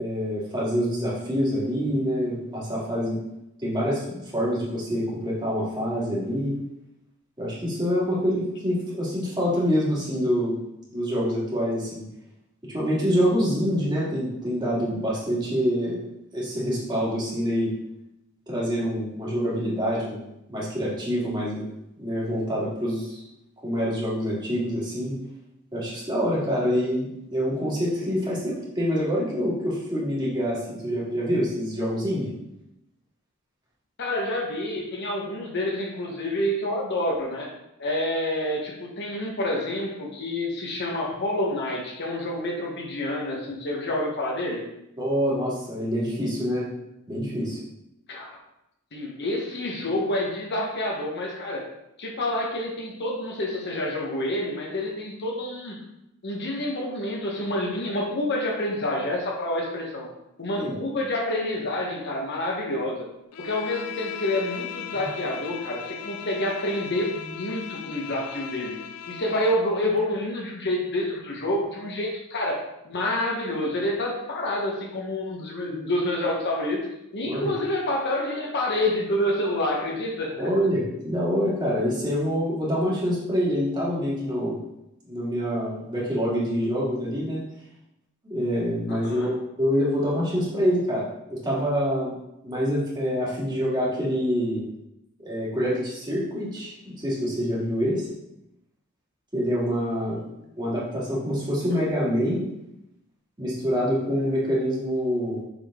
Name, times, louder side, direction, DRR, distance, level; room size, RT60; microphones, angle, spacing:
voice 1, 0.0-3.2 3.6-6.6 7.4-10.5 10.9-12.0 12.7-16.0 16.3-17.7 18.5-21.6 22.0-23.2 23.6-25.2 25.7-32.3 45.0-46.7 47.1-47.6 60.6-60.7 77.2-77.5 80.4-84.6 85.1-87.4 88.2-92.1 92.4-94.7 95.2-98.1 99.3-100.2 100.6-102.5 103.4-105.4, equal, 20° right, -7 dB, 2.1 m, -26 dB
voice 2, 34.0-37.5 37.8-44.6 48.1-48.3 48.9-51.7 52.0-55.8 56.2-60.1 60.4-63.0 63.4-68.8 69.1-76.9 77.1-80.5 88.9-89.3, left 1 dB, 55° left, -1 dB, 1.1 m, -28 dB
Bowed string instrument, 63.3-69.7, left 8 dB, 85° left, 0.4 m, -38 dB
7.1 x 3.8 x 3.6 m, 0.84 s
head